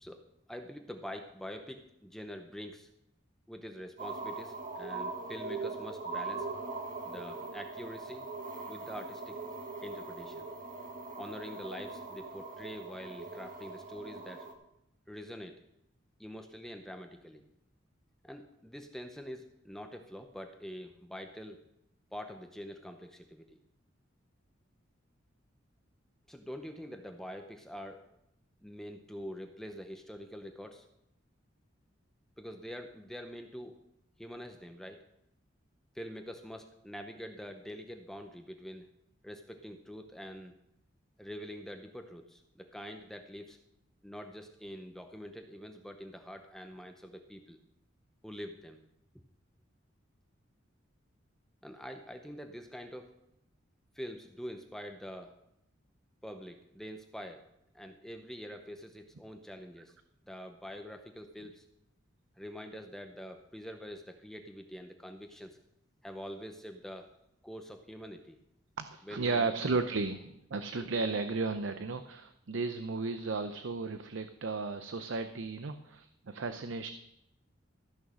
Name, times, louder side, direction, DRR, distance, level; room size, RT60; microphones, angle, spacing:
voice 1, 0.0-2.9 3.5-6.5 7.0-8.3 8.7-9.4 9.8-10.5 11.2-14.4 15.1-15.6 16.2-17.4 18.2-21.6 22.1-23.6 26.3-28.0 28.6-30.9 32.4-33.8 34.2-35.0 35.9-38.9 39.2-40.5 41.2-43.6 44.0-47.6 48.2-48.8 51.6-53.2 53.9-55.3 56.2-57.4 57.7-60.0 60.3-61.6 62.4-65.6 66.0-67.1 67.4-68.4 69.0-69.5 70.8-70.9, equal, ahead, 5 dB, 0.7 m, -45 dB
sound 1, 4.0-14.5, right 3 dB, 45° right, 1.4 m, -41 dB
voice 2, 68.8-76.9, right 3 dB, 80° right, 9 dB, 0.6 m, -34 dB
14.5 x 6.3 x 6.2 m, 0.80 s
head